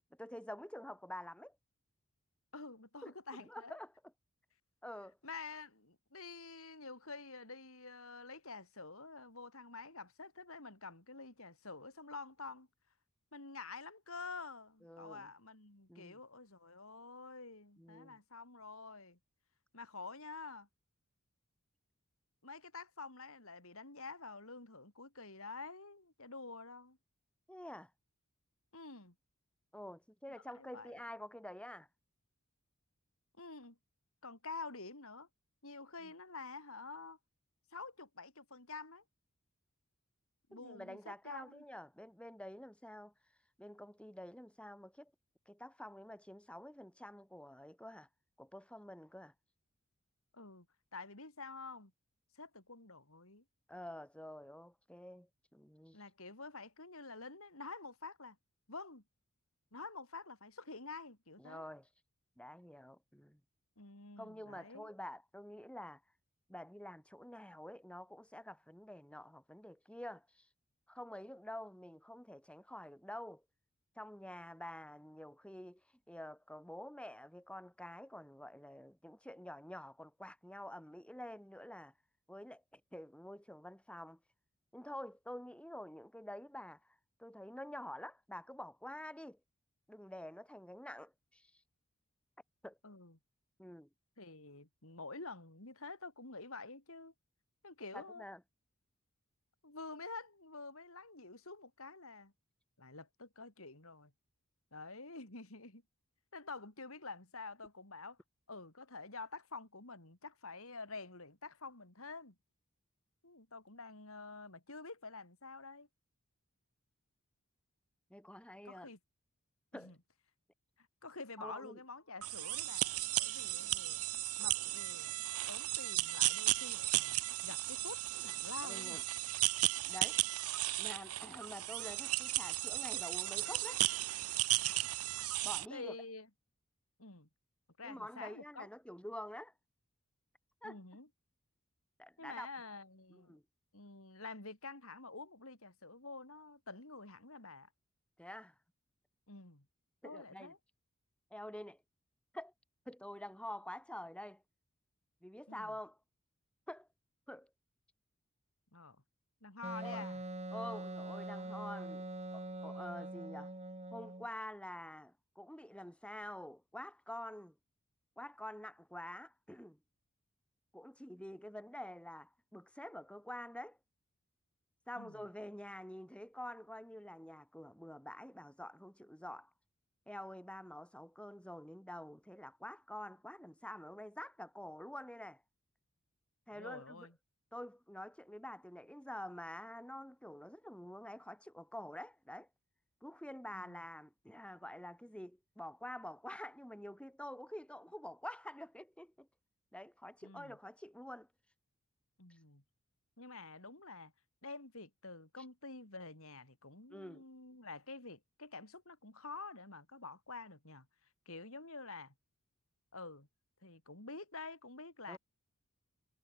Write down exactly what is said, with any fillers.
Mà tôi thấy giống trường hợp của bà lắm ấy. Ừ, mà tôi cứ tàn thế. Ừ. Mà đi nhiều khi đi uh, lấy trà sữa vô thang máy gặp sếp thế đấy, mình cầm cái ly trà sữa xong lon ton, mình ngại lắm cơ. Ừ. Cậu ạ, à, mình ừ. kiểu ôi rồi ôi ừ. thế là xong rồi. Mà khổ nhá, mấy cái tác phong lại lại bị đánh giá vào lương thưởng cuối kỳ đấy, chả đùa đâu. Thế à? Ừ. Ồ, thế là trong ca pê i có cái đấy à? Ừ, còn cao điểm nữa, nhiều khi ừ. nó là hả sáu chục bảy chục phần trăm đấy. Buồn mà đánh giá cao thế nhở? Bên bên đấy làm sao? Bên công ty đấy làm sao mà khiếp, cái tác phong đấy mà chiếm sáu mươi phần trăm của ấy cơ hả? Của performance cơ hả? Ừ, tại vì biết sao không? Sếp từ quân đội. Ờ rồi, ok. Ừ. Là kiểu với phải cứ như là lính ấy, nói một phát là vâng, nói một phát là phải xuất hiện ngay kiểu thế. Rồi, đã hiểu. Ừ. Ừ, không nhưng đấy. Mà thôi bà, tôi nghĩ là bà đi làm chỗ nào ấy nó cũng sẽ gặp vấn đề nọ hoặc vấn đề kia, không ấy được đâu, mình không thể tránh khỏi được đâu. Trong nhà bà nhiều khi uh, có bố mẹ với con cái còn gọi là những chuyện nhỏ nhỏ còn quạc nhau ầm ĩ lên nữa là với lại môi trường văn phòng. Nhưng thôi tôi nghĩ rồi, những cái đấy bà, tôi thấy nó nhỏ lắm, bà cứ bỏ qua đi, đừng để nó thành gánh nặng. Ừ. Ừ. Thì mỗi lần như thế tôi cũng nghĩ vậy chứ, kiểu vừa mới hết vừa mới lắng dịu xuống một cái là lại lập tức có chuyện rồi đấy. Nên tôi cũng chưa biết làm sao, tôi cũng bảo ừ có thể do tác phong của mình, chắc phải rèn luyện tác phong mình thêm. Tôi cũng đang mà chưa biết phải làm sao đây. Đây có hay có khi có khi phải bỏ luôn cái món trà sữa đấy bà, bởi vì vừa mập vừa tốn tiền, lại đôi khi gặp cái phút lao ừ. Đấy mà mà tôi lấy cái trà sữa ngày và uống mấy cốc đấy, bỏ đi thì... rồi. Ừ. Cái món đấy là cốc. Nó tiểu đường á. Ừ. đã, đã đọc mà... ừ. làm việc căng thẳng mà uống một ly trà sữa vô nó tỉnh người hẳn ra bà. Thế à? Ừ. Đây eo đây này. Tôi đang ho quá trời đây, vì biết sao ừ. không? Ờ, đang ho đấy à? Ồ, ôi đang ho. Ờ, ờ, gì nhỉ? Hôm qua là cũng bị làm sao quát con, quát con nặng quá. Cũng chỉ vì cái vấn đề là bực sếp ở cơ quan đấy. Xong ừ. rồi về nhà nhìn thấy con coi như là nhà cửa bừa bãi, bảo dọn không chịu dọn. Eo ơi, ba máu sáu cơn dồn lên đầu. Thế là quát con, quát làm sao mà hôm nay rát cả cổ luôn đây này. Thế luôn tôi, tôi nói chuyện với bà từ nãy đến giờ mà nó kiểu nó rất là ngứa ngáy khó chịu ở cổ đấy. Đấy, cứ khuyên bà là à, gọi là cái gì, bỏ qua bỏ qua, nhưng mà nhiều khi tôi có khi tôi cũng không bỏ qua được ấy. Đấy, khó chịu ừ. ơi là khó chịu luôn. ừ. Nhưng mà đúng là đem việc từ công ty về nhà thì cũng ừ. là cái việc, cái cảm xúc nó cũng khó để mà có bỏ qua được nhờ. Kiểu giống như là ừ thì cũng biết đấy, cũng biết là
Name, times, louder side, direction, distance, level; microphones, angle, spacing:
voice 1, 0.2-1.6 3.0-3.1 3.4-3.9 4.8-5.2 14.8-15.3 15.9-16.2 17.8-18.2 27.5-27.9 29.7-31.9 36.0-36.1 40.5-43.1 43.6-45.1 45.5-48.1 48.4-49.3 53.7-56.0 61.4-61.9 62.4-63.4 64.2-66.0 66.5-70.5 70.9-73.4 74.0-75.8 76.1-81.9 82.3-84.2 84.7-89.4 89.9-91.6 92.6-92.8 93.6-93.9 97.9-98.4 118.1-118.9 119.7-119.9 121.4-121.8 128.6-129.0 129.9-130.2 130.8-133.8 135.4-136.0 137.8-139.5 140.6-140.8 142.0-142.5 143.1-143.4 148.2-148.6 150.0-150.5 151.3-151.8 152.3-152.5 152.9-154.4 155.2-156.0 156.7-156.9 157.3-157.5 159.8-160.1 160.5-162.1 162.3-163.5 163.9-167.6 168.2-169.8 170.7-173.8 174.9-179.5 180.1-185.4 186.5-187.1 187.5-192.5 193.0-199.3 199.7-201.3 202.3-202.4 206.9-207.2 215.1-215.2, left 1 dB, 5° left, 3.6 m, -48 dB
voice 2, 2.5-3.8 5.2-12.7 13.3-19.2 19.7-20.7 22.4-27.0 28.7-29.1 30.6-30.9 33.4-33.8 34.2-35.3 35.6-37.2 37.7-39.0 40.5-41.6 50.3-50.7 50.9-51.9 52.4-53.4 55.9-58.4 58.7-59.0 59.7-61.6 63.8-64.9 92.8-93.2 94.2-97.1 97.6-98.2 99.6-102.3 102.8-104.1 104.7-105.8 106.3-108.2 108.5-112.4 113.2-115.9 118.6-119.0 119.7-120.0 120.8-124.0 124.4-125.1 125.5-129.0 135.7-136.3 137.0-137.3 137.8-138.7 140.6-141.1 142.2-143.4 143.7-147.7 149.3-149.7 150.0-150.6 155.5-155.7 158.7-159.0 159.4-160.2 175.0-175.2 186.5-187.1 193.5-193.8 200.2-200.6 202.2-202.6 203.2-204.1 204.4-210.9 211.3-212.1 212.9-213.3 213.6-215.2, left 3 dB, 70° left, 4.0 m, -48 dB
sound 1, 122.2-135.7, right 16 dB, 90° right, 1.3 m, -35 dB
Wind instrument woodwind instrument, 159.6-164.3, right 1 dB, 30° right, 4.3 m, -44 dB
head